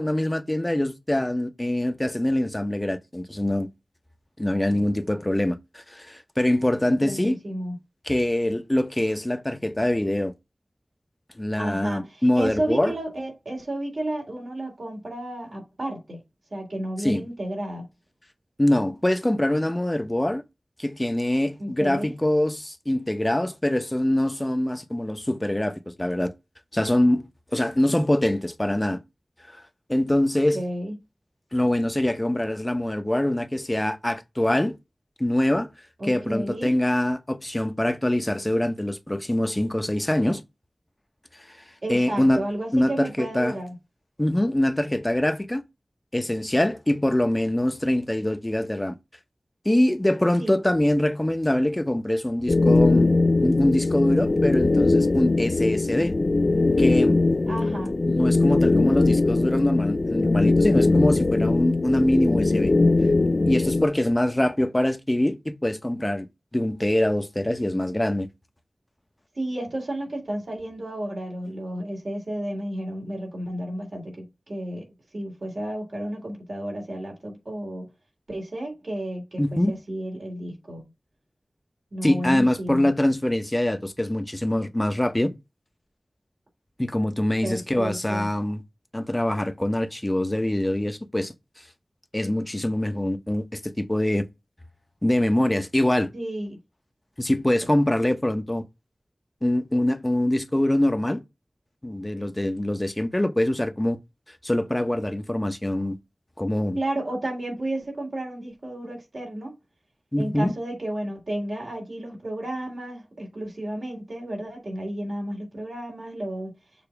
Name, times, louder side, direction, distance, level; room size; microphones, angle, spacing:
voice 1, 0.0-3.7 4.4-7.4 8.1-10.3 11.4-12.9 17.0-17.2 18.6-20.4 20.8-26.3 26.7-29.0 29.9-30.6 31.5-34.8 35.2-35.7 36.0-40.4 41.5-41.6 41.9-42.5 42.7-43.6 44.2-45.6 46.1-49.0 49.6-53.1 53.4-56.1 56.8-57.2 58.1-62.7 63.5-66.3 66.5-68.3 79.4-79.7 82.0-85.3 86.8-88.6 88.9-91.3 92.1-94.2 95.0-96.1 97.2-98.6 99.4-101.2 101.8-104.0 104.4-106.0 106.4-106.8 110.1-110.5, left 1 dB, 20° left, 1.0 m, -24 dB
voice 2, 6.9-7.8 11.6-16.2 16.5-17.8 21.6-22.1 30.5-30.9 36.0-36.7 41.8-43.8 50.4-50.6 57.5-58.0 69.4-77.9 78.3-80.9 81.9-82.9 87.4-88.3 96.1-96.6 106.7-109.5 110.2-116.6, right 1 dB, 75° right, 3.8 m, -32 dB
sound 1, 52.5-63.9, left 3 dB, 60° left, 0.5 m, -21 dB
7.0 x 3.0 x 5.8 m
wide cardioid pair, 50°, 0 cm